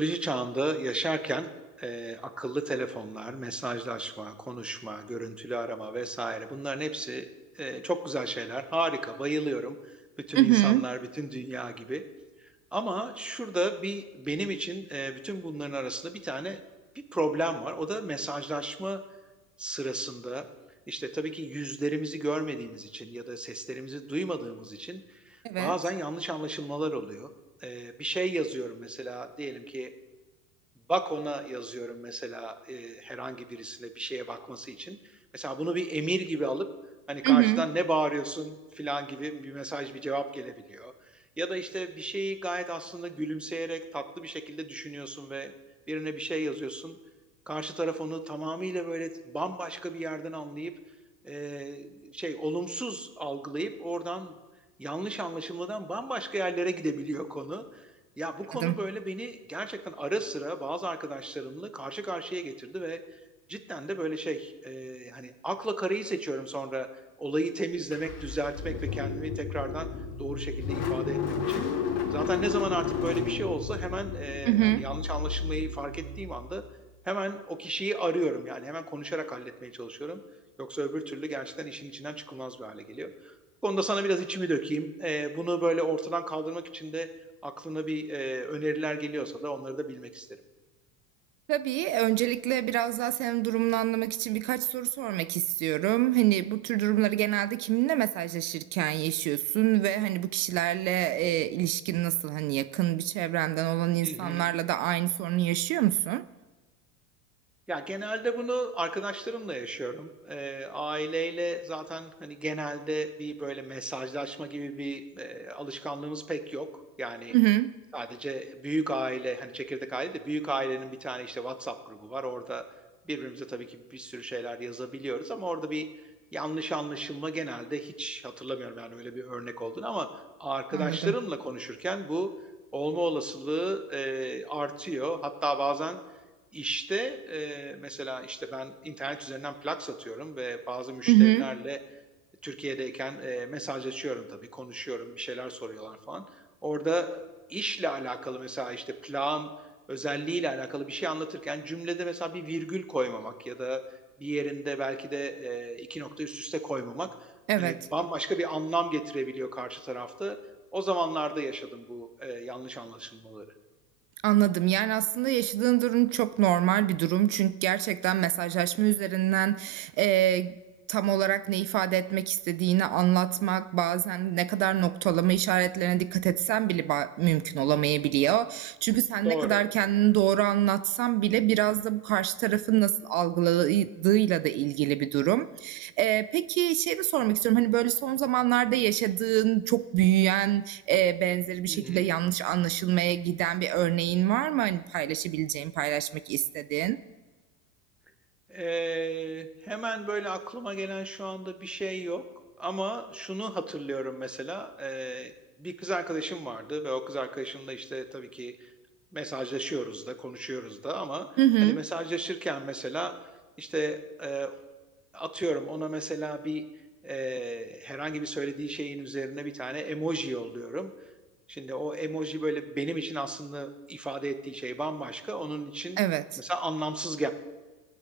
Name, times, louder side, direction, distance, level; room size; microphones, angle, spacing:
voice 1, 0.0-1.5 1.8-7.3 7.5-12.0 12.7-16.6 16.9-19.0 19.6-20.4 20.9-27.3 27.6-29.9 30.9-35.0 35.3-36.7 37.1-40.9 41.4-45.5 45.9-47.0 47.5-50.7 51.2-54.3 54.8-63.0 63.5-66.9 67.2-69.9 70.2-71.2 71.5-71.7 72.1-76.6 77.0-80.2 80.6-83.3 83.6-87.1 87.4-90.3 104.0-104.5 107.7-116.7 117.0-117.4 117.9-122.7 123.0-125.9 126.3-130.1 130.4-132.3 132.7-136.0 136.5-141.8 142.4-149.5 149.9-157.3 157.6-160.4 160.7-163.5 179.2-179.6 191.7-192.1 198.5-202.2 202.6-205.3 205.6-208.7 209.1-211.3 211.6-213.1 213.6-214.6 215.1-216.6 217.0-220.9 221.5-226.0 226.4-227.3, right 1 dB, ahead, 0.7 m, -33 dB
voice 2, 10.4-10.9 25.4-25.7 37.2-37.7 58.6-58.8 74.5-74.9 91.5-106.2 117.3-117.7 130.7-131.1 141.1-141.5 157.5-157.8 164.2-170.6 170.9-197.0 211.4-211.8 226.0-226.4, right 15 dB, 60° right, 0.5 m, -25 dB
Car / Engine starting, 67.9-76.7, left 6 dB, 75° left, 2.8 m, -32 dB
16.5 x 10.0 x 3.9 m
hypercardioid pair, 105°, 48 cm